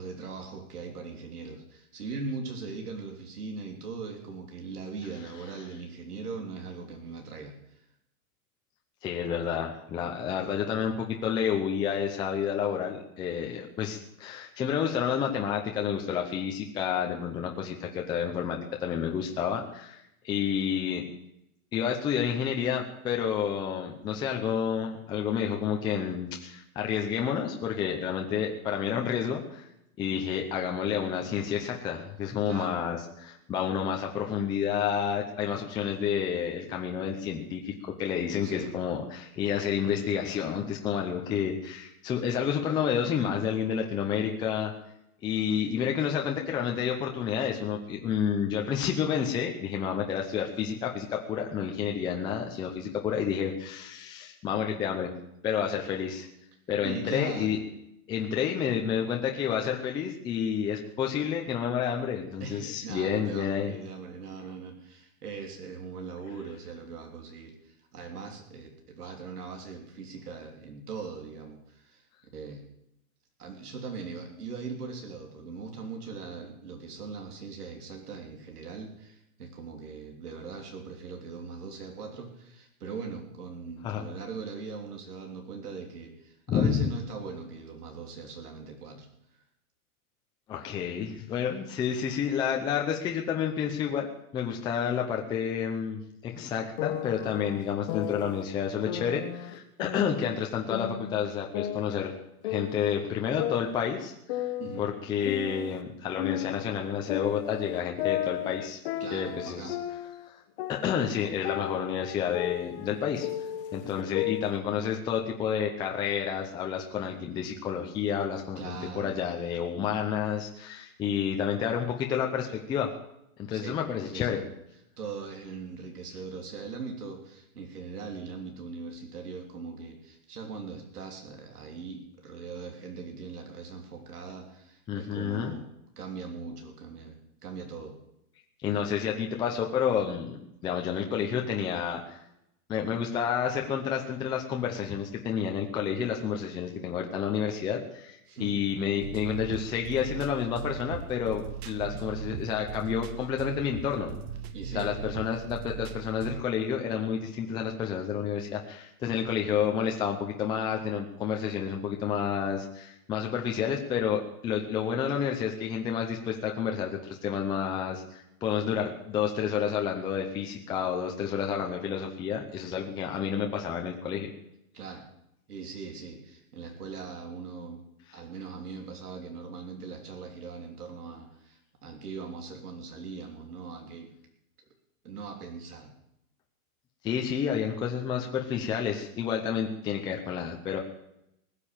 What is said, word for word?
de trabajo que hay para ingenieros. Si bien muchos se dedican a la oficina y todo, es como que la vida laboral del ingeniero no es algo que a mí me atraiga. Sí, es verdad. La, la verdad, yo también un poquito le huí a esa vida laboral. Eh, pues siempre me gustaron las matemáticas, me gustó la física, de pronto una cosita que otra de informática también me gustaba. Y iba a estudiar ingeniería, pero no sé, algo, algo me dijo como que mm, arriesguémonos, porque realmente para mí era un riesgo. Y dije, hagámosle a una ciencia exacta, que es como Claro, más, va uno más a profundidad, hay más opciones de el camino del científico que le dicen que es sí. como ir a hacer investigación, que es como algo que su- es algo súper novedoso y más de alguien de Latinoamérica. Y, y mira que uno se da cuenta que realmente hay oportunidades. Uno, mm, yo al principio pensé, dije, me voy a meter a estudiar física, física pura, no ingeniería en nada, sino física pura, y dije, me voy a morir de hambre, pero va a ser feliz. Pero Y entré claro, y entré y me, me doy cuenta que va a ser feliz y es posible que no me muera de hambre. Entonces, no, no bien, te vas bien a ahí. morir de hambre, no, no, no. Es, es un buen laburo, o sea, lo que vas a conseguir. Además, eh, vas a tener una base física en todo, digamos. Eh, a mí- yo también iba, iba a ir por ese lado, porque me gusta mucho la- lo que son las ciencias exactas en general. Es como que de verdad yo prefiero que dos más dos sea cuatro. Pero bueno, con, a lo largo de la vida uno se va dando cuenta de que a veces no está bueno que dos más dos sea solamente cuatro. Ok, bueno, sí, sí, sí. La, la verdad es que yo también pienso igual. Me gusta la parte mm, exacta, pero también, digamos, dentro de la universidad eso es lo chévere, que dentro están todas las facultades, o sea, puedes conocer gente de primero de todo el país, Ujú. porque a la Universidad Nacional en la sede de Bogotá llega gente de todo el país, que Claro, pues bacán. es, sí, es la mejor universidad de- del país. Entonces, y también conoces todo tipo de carreras, hablas con alguien de psicología, hablas con gente por Claro. allá de humanas, y también te abre un poquito la perspectiva. Entonces, eso me Sí, parece sí, chévere. sí. Todo es enriquecedor. O sea, el ámbito en general y el ámbito universitario es como que ya cuando estás eh, ahí rodeado de gente que tiene la cabeza enfocada, es Ujú. como cambia mucho, cambia, cambia todo. Y no sé si a ti te pasó, pero, mm, digamos, yo en el colegio tenía, me, me gusta hacer contraste entre las conversaciones que tenía en el colegio y las conversaciones que tengo ahorita en la universidad. Y me di, me di cuenta, yo seguía siendo la misma persona, pero las conversaciones, o sea, cambió completamente mi entorno. Y O sea, sí, las personas, la- las personas del colegio eran muy distintas a las personas de la universidad. Entonces en el colegio molestaba un poquito más, tenía conversaciones un poquito más, más superficiales, pero lo, lo bueno de la universidad es que hay gente más dispuesta a conversar de otros temas más. Podemos durar dos, tres horas hablando de física o dos, tres horas hablando de filosofía. Eso es algo que a mí no me pasaba en el colegio. claro. Y sí, sí. En la escuela uno, al menos a mí me pasaba que normalmente las charlas giraban en torno a, a qué íbamos a hacer cuando salíamos, ¿no? A qué, no a pensar. Sí, sí, habían cosas más superficiales. Igual también tiene que ver con la edad, pero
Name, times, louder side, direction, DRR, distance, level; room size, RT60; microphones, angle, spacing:
voice 1, 0.0-7.9 32.5-32.7 38.4-38.7 56.8-57.6 62.4-72.6 73.4-89.1 104.6-104.9 109.0-109.7 118.6-119.2 123.5-123.8 124.1-124.4 125.0-135.7 136.0-137.9 148.3-148.5 154.5-154.9 174.7-175.0 175.5-177.8 178.1-184.1 185.0-185.9, right 4 dB, 90° right, 2 dB, 3.5 m, -40 dB
voice 2, 9.0-21.0 21.7-29.7 30.0-44.7 45.2-55.1 55.4-56.3 56.7-57.6 58.1-63.7 83.8-84.1 86.5-86.7 90.5-94.1 94.3-102.1 102.4-108.8 109.1-109.8 110.2-110.4 110.7-113.3 113.7-122.9 123.4-124.4 134.9-135.6 138.6-142.2 142.7-154.1 154.7-174.3 178.1-178.2 187.0-190.8, left 8 dB, 10° left, 1 dB, 0.7 m, -30 dB
sound 1, 96.8-98.4 98.9-100.4 100.7-103.0 103.4-105.8 106.2-110.3 110.6-114.6, left 11 dB, 35° left, 1.3 m, -35 dB
sound 2, 149.0-156.4, right 6 dB, 45° right, 1.2 m, -38 dB
19.5 x 6.9 x 8.9 m, 0.80 s
hypercardioid pair, 160°, 44 cm